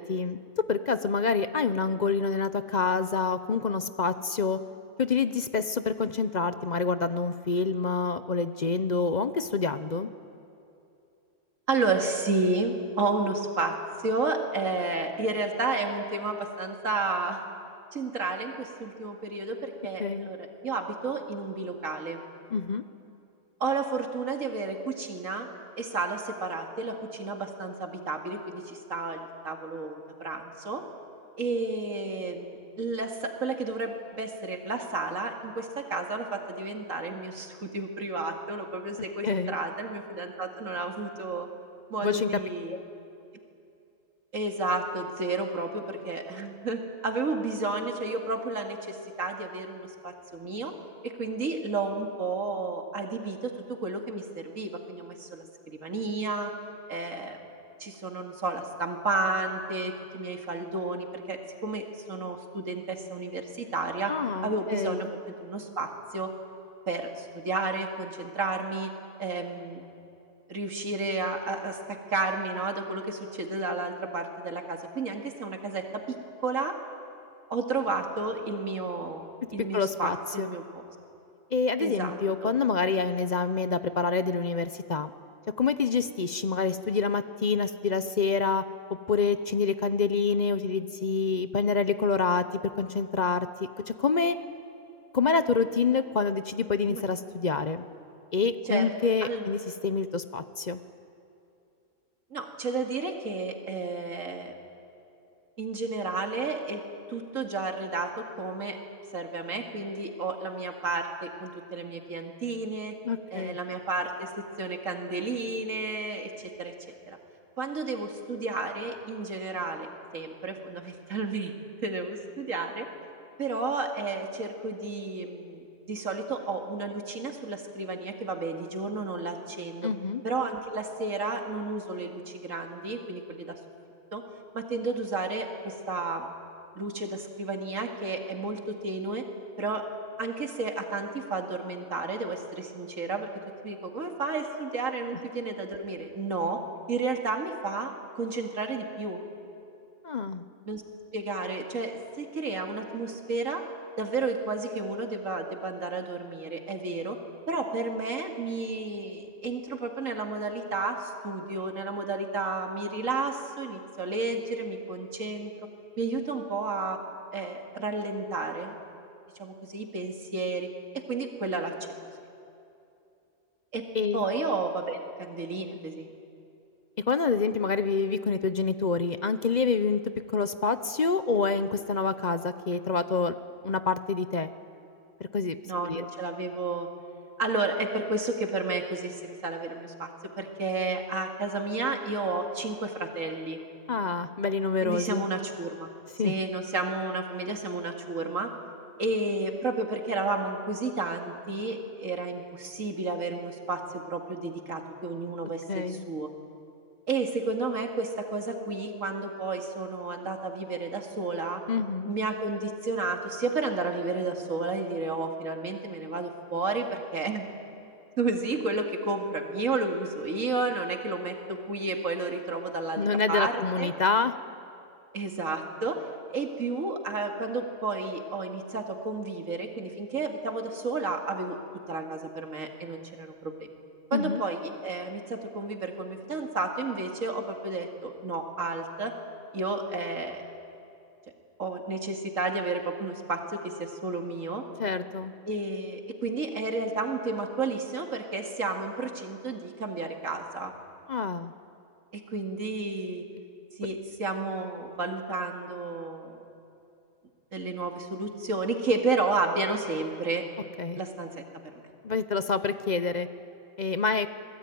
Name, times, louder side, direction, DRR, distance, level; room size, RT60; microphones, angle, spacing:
voice 1, 0.0-4.6 5.0-10.1 20.0-20.3 22.5-22.8 39.2-39.6 42.0-42.3 42.7-42.8 64.1-65.1 79.7-80.5 81.5-85.1 85.6-88.6 89.1-92.4 92.8-93.5 94.0-94.3 95.1-97.8 98.3-100.8 113.0-113.6 129.8-130.2 150.0-150.4 173.9-174.2 177.1-183.3 183.6-184.5 185.3-185.6 185.8-186.0 193.9-195.3 196.2-196.3 205.7-206.1 211.7-212.1 223.0-224.3 234.1-234.4 244.8-245.3 251.1-251.5 260.8-261.0 262.0-263.3 263.8-264.3, left 5 dB, 40° left, 12 dB, 0.7 m, -27 dB
voice 2, 11.7-13.8 14.0-17.5 17.9-22.2 23.6-25.5 25.8-30.8 31.4-41.5 41.9-42.8 44.3-50.7 51.0-56.5 56.9-57.4 57.8-64.1 64.4-66.3 66.9-68.9 69.2-69.8 70.5-76.2 76.4-76.7 77.5-80.9 81.8-82.2 82.4-82.5 96.9-97.0 98.7-98.9 99.2-99.4 102.3-104.5 105.6-106.8 107.1-108.8 109.1-112.9 113.3-116.7 117.1-117.2 117.6-121.5 121.8-122.9 123.4-129.9 130.2-133.6 134.1-134.2 134.5-136.3 136.8-139.2 139.6-139.8 140.2-143.3 143.6-146.6 146.9-149.2 150.6-150.8 151.1-153.6 154.0-157.2 157.5-165.5 166.0-167.0 167.3-168.8 169.4-170.7 171.1-172.0 173.7-173.8 174.1-176.2 185.6-186.9 187.4-193.6 194.8-195.9 196.2-198.5 199.0-206.3 207.1-211.6 212.1-217.5 218.2-223.0 223.3-223.9 225.1-226.0 226.3-231.6 231.9-233.7 234.1-239.1 239.5-240.5 241.6-244.6 245.5-250.7 252.1-253.3 253.8-256.4 257.5-260.5 261.0-261.4, right 3 dB, 85° right, 3 dB, 2.5 m, -32 dB
26.5 x 18.5 x 9.4 m, 2.7 s
omnidirectional pair, 1.3 m